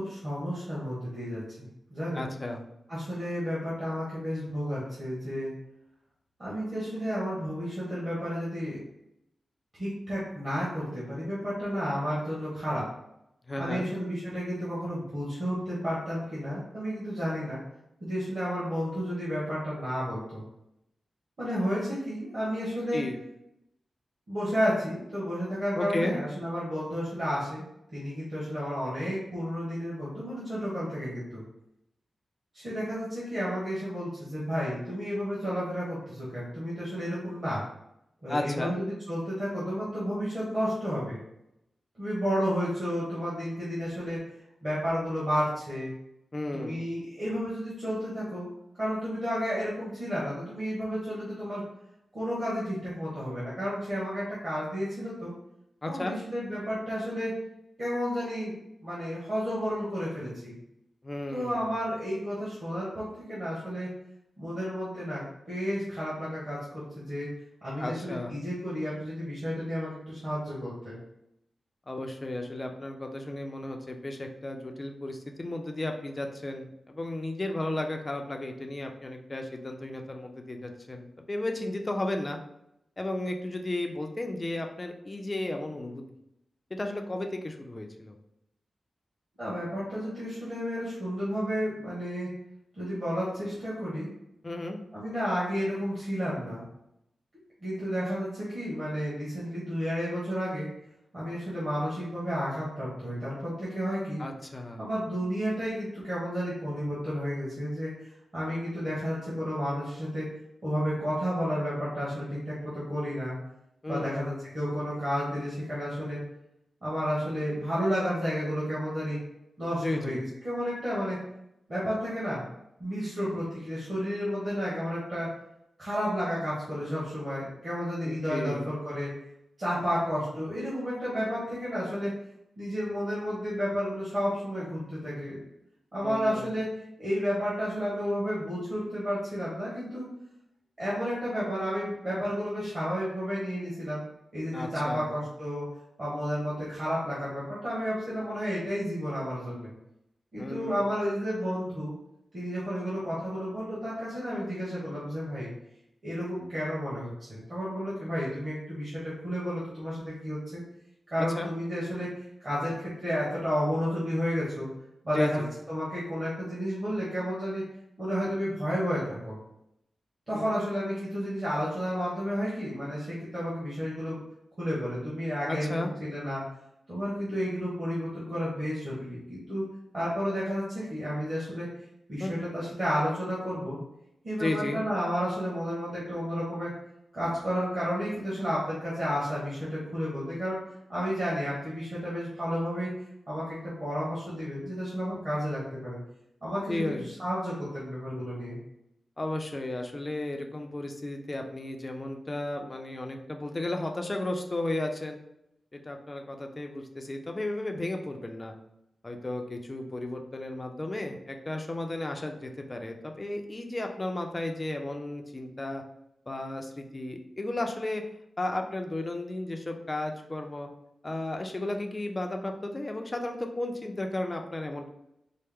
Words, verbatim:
খুব সমস্যার মধ্যে দিয়ে যাচ্ছি, জানেন? আচ্ছা। আসলে ব্যাপারটা আমাকে বেশ ভোগাচ্ছে যে, আমি যে আসলে আমার ভবিষ্যতের ব্যাপারে যদি ঠিকঠাক না করতে পারি, ব্যাপারটা না আমার জন্য খারাপ। হ্যাঁ, আমি হ্যাঁ। আসলে বিষয়টা কিন্তু কখনো বুঝে উঠতে পারতাম কিনা, আমি কিন্তু জানি না। যদি আসলে আমার বন্ধু যদি ব্যাপারটা না বলতো। মানে হয়েছে কি? আমি আসলে জি। বসে আছি। তো বসে থাকার ওকে। কারণে আসলে আমার বন্ধু আসলে আসে। তিনি কিন্তু আসলে আমার অনেক পুরনো দিনের বন্ধু, মানে ছোটকাল থেকে কিন্তু। সে দেখা যাচ্ছে কি আমাকে এসে বলছে যে, "ভাই তুমি এভাবে চলাফেরা করতেছো কেন? তুমি তো আসলে এরকম না। তো আচ্ছা। এভাবে যদি চলতে থাকো তোমার তো ভবিষ্যৎ নষ্ট হবে। তুমি বড় হয়েছো, তোমার দিনকে দিন আসলে ব্যাপারগুলো বাড়ছে। হুম। তুমি এভাবে যদি চলতে থাকো, কারণ তুমি তো আগে এরকম ছিলা না। তো তুমি এইভাবে চললে তো তোমার কোন কাজই ঠিকঠাক মতো হবে না।" কারণ সে আমাকে একটা কাজ দিয়েছিল তো। তো আমি আচ্ছা। আসলে ব্যাপারটা আসলে কেমন জানি মানে হযবরল করে ফেলেছি। তো হুম। আমার এই কথা শোনার পর থেকে না আসলে মনের মধ্যে না বেশ খারাপ লাগা কাজ করছে যে, আমি যে আসলে আচ্ছা। কি যে করি আপনি যদি বিষয়টা নিয়ে আমাকে একটু সাহায্য করতেন। অবশ্যই আসলে আপনার কথা শুনে মনে হচ্ছে বেশ একটা জটিল পরিস্থিতির মধ্যে দিয়ে আপনি যাচ্ছেন এবং নিজের ভালো লাগা খারাপ লাগা এটা নিয়ে আপনি অনেকটা সিদ্ধান্তহীনতার মধ্যে দিয়ে যাচ্ছেন। তবে এভাবে চিন্তিত হবেন না এবং একটু যদি বলতেন যে আপনার এই যে এমন অনুভূতি, এটা আসলে কবে থেকে শুরু হয়েছিল? না ব্যাপারটা যদি আসলে আমি আরো সুন্দরভাবে মানে যদি বলার চেষ্টা করি, হু, হু। আমি না আগে এরকম ছিলাম না। কিন্তু দেখা যাচ্ছে কি মানে রিসেন্টলি দুই আড়াই বছর আগে আমি আসলে মানসিকভাবে আঘাতপ্রাপ্ত হই। তারপর থেকে হয় কি আচ্ছা। আমার দুনিয়াটাই কিন্তু কেমন জানি পরিবর্তন হয়ে গেছে যে আমি কিন্তু দেখা যাচ্ছে কোনো মানুষের সাথে ওভাবে কথা বলার ব্যাপারটা আসলে ঠিকঠাক মতো করি না। বা হুম। দেখা যাচ্ছে কেউ কোনো কাজ দিলে সেখানে আসলে আমার আসলে ভালো লাগার জায়গাগুলো কেমন জানি জি, নষ্ট জি। হয়ে গেছে। কেমন একটা মানে ব্যাপার থাকে না? মিশ্র প্রতিক্রিয়া। শরীরের মধ্যে না কেমন একটা খারাপ লাগা কাজ করে সবসময়। কেমন জানি জি। হৃদয় ধড়ফড় করে, চাপা কষ্ট। এরকম একটা ব্যাপার থেকে না আসলে নিজের মনের মধ্যে ব্যাপারগুলো সবসময় ঘুরতে থাকে। আমার হুম। আসলে এই ব্যাপারটা আসলে আমি ওভাবে বুঝে উঠতে পারছিলাম না। কিন্তু এমন একটা ব্যাপার আমি ব্যাপারগুলোকে স্বাভাবিকভাবে নিয়ে নিছিলাম। এই যে, যে আচ্ছা। চাপা কষ্ট বা মনের মধ্যে খারাপ লাগার ব্যাপারটা আমি ভাবছিলাম মনে হয় এটাই জীবন আমার জন্যে। কিন্তু হুম। আমার ওই যে বন্ধু, তিনি যখন এগুলো কথাগুলো বলল, তার কাছে না আমি জিজ্ঞাসা করলাম যে, "ভাই এরকম কেন মনে হচ্ছে?" তখন বলল কি, "ভাই তুমি একটু বিষয়টা খুলে বলো তো তোমার সাথে কি হচ্ছে? কারণ আচ্ছা। তুমি যে আসলে কাজের ক্ষেত্রে এতটা অমনোযোগী হয়ে গেছো বা জি, দেখা জি। যাচ্ছে তোমাকে কোনো একটা জিনিস বললে কেমন জানি মনে হয় তুমি ভয়ে, ভয়ে থাকো।" হুম। তখন আসলে আমি কিছু জিনিস আলোচনার মাধ্যমে হয় কি, মানে সে কিন্তু আমাকে বিষয়গুলো খুলে বলে, "তুমি আগে আচ্ছা। এরকম ছিলে না। তোমার কিন্তু এগুলো পরিবর্তন করা বেশ জরুরি।" কিন্তু তারপরেও দেখা যাচ্ছে কি আমি যে আসলে হুম। বিষয়টা তার সাথে আলোচনা করব, এই জি, জি। ব্যাপারটা না আমার আসলে মনের মধ্যে একটা অন্য রকমের কাজ করার কারণেই কিন্তু আসলে আপনার কাছে আসা বিষয়টা খুলে বলতে। কারণ আমি জানি আপনি বিষয়টা বেশ ভালোভাবেই আমাকে একটা পরামর্শ দিবেন যেটা আসলে আমার কাজে লাগতে পারে। আমাকে জি। যদি একটু সাহায্য করতেন ব্যাপারগুলো নিয়ে। অবশ্যই। আসলে এরকম পরিস্থিতিতে আপনি যেমনটা মানে অনেকটা বলতে গেলে হতাশাগ্রস্ত হয়ে আছেন, এটা আপনার কথাতেই বুঝতেছি। তবে এভাবে ভেঙে পড়বেন না। হয়তো কিছু পরিবর্তনের মাধ্যমে একটা সমাধানে আসা যেতে পারে। তবে এই যে আপনার মাথায় যে এমন চিন্তা বা স্মৃতি, এগুলো আসলে আ আপনার দৈনন্দিন যেসব কাজকর্ম আ সেগুলাকে কি বাধাপ্রাপ্ত দেয়? এবং সাধারণত কোন চিন্তার কারণে আপনার এমন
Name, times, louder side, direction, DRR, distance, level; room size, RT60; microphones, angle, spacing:
voice 1, 0.0-1.4 1.9-2.3 2.9-5.5 6.4-8.8 9.7-12.9 13.6-17.6 18.0-20.4 21.4-23.0 24.3-27.6 27.9-31.4 32.5-37.6 38.2-41.2 42.0-44.2 44.6-45.9 46.5-48.5 48.8-51.6 52.1-55.3 55.8-57.3 57.8-58.5 58.8-60.6 61.3-63.9 64.4-67.3 67.6-71.0 89.4-92.3 92.8-94.1 94.9-96.6 97.6-100.7 101.1-104.2 104.8-110.3 110.6-113.4 113.9-116.2 116.8-119.2 119.6-121.2 121.7-122.4 122.8-125.3 125.8-129.1 129.6-132.2 132.6-135.4 135.9-140.1 140.8-144.0 144.3-145.6 146.0-149.7 150.3-151.9 152.3-155.5 156.0-160.6 161.1-164.7 165.0-167.6 168.0-169.4 170.3-174.2 174.6-176.4 176.9-179.6 179.9-181.7 182.1-183.8 184.2-186.7 187.1-190.6 190.9-192.9 193.3-196.0 196.4-198.6, equal, 30° right, -9 dB, 1.2 m, -32 dB
voice 2, 2.1-2.6 13.5-13.9 22.9-23.2 25.8-26.2 38.3-38.7 46.3-46.8 55.8-56.2 61.0-61.7 67.8-68.3 71.9-82.4 83.0-86.0 86.7-88.1 94.4-94.8 104.2-104.8 113.8-114.2 119.8-120.2 128.0-128.7 136.0-136.5 144.5-145.1 150.4-150.8 161.4-161.5 165.1-165.5 170.3-170.5 175.5-175.9 182.2-182.3 184.4-184.8 196.7-197.1 199.2-205.2 205.7-208.5 209.0-215.8 216.3-218.0 218.4-220.7 221.0-224.9, left 2 dB, 25° left, 3 dB, 0.4 m, -34 dB
4.3 x 2.0 x 3.5 m, 0.81 s
wide cardioid pair, 155°, 0 cm